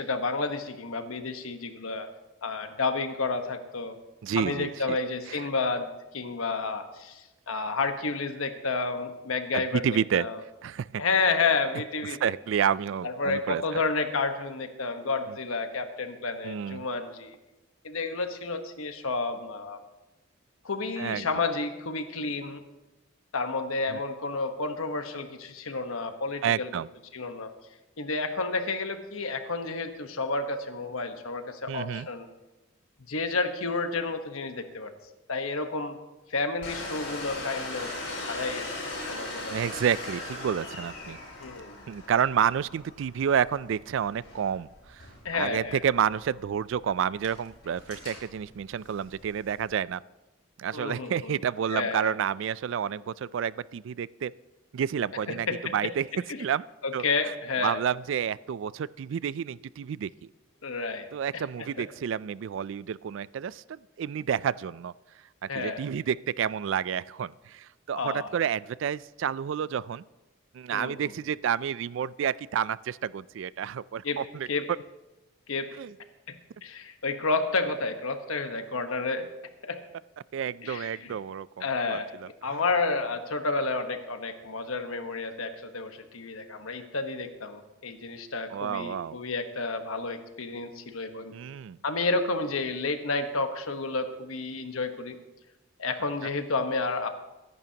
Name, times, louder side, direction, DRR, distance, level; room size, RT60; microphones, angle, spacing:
voice 1, 0.0-2.1 2.4-3.9 4.4-9.9 10.1-10.4 11.0-12.3 13.0-17.4 17.8-19.8 20.6-22.6 23.3-26.7 27.1-27.5 28.0-32.3 33.1-34.9 35.3-36.0 36.3-37.9 38.3-38.7 39.1-39.5 41.4-41.8 45.2-45.8 50.7-51.3 51.7-52.2 55.3-55.9 56.3-56.4 56.8-57.8 60.6-61.1 61.3-61.4 61.8-61.9 65.5-65.8 67.9-68.3 70.7-71.1 74.0-74.2 74.5-74.7 75.5-75.7 76.3-79.3 79.6-79.8 80.6-81.1 81.6-82.1 82.4-91.3 91.8-95.2 95.8-97.1, left 3 dB, 85° left, 7 dB, 1.2 m, -30 dB
voice 2, 4.2-4.7 5.3-5.4 9.5-10.3 10.6-11.0 12.2-13.6 16.4-16.9 21.0-21.3 23.9-24.0 26.4-26.9 31.7-32.1 39.5-41.2 41.9-45.1 45.3-50.0 50.6-54.3 54.7-56.7 56.9-57.1 57.6-60.1 61.1-64.9 65.4-70.0 70.5-74.5 75.8-75.9 80.3-82.3 88.5-89.2 91.3-91.8 96.2-96.3, right 8 dB, 65° right, 20 dB, 0.3 m, -30 dB
Domestic sounds home sounds, 36.6-49.7, left 2 dB, 55° left, 5.6 m, -40 dB
23.0 x 11.0 x 2.9 m, 1.1 s
head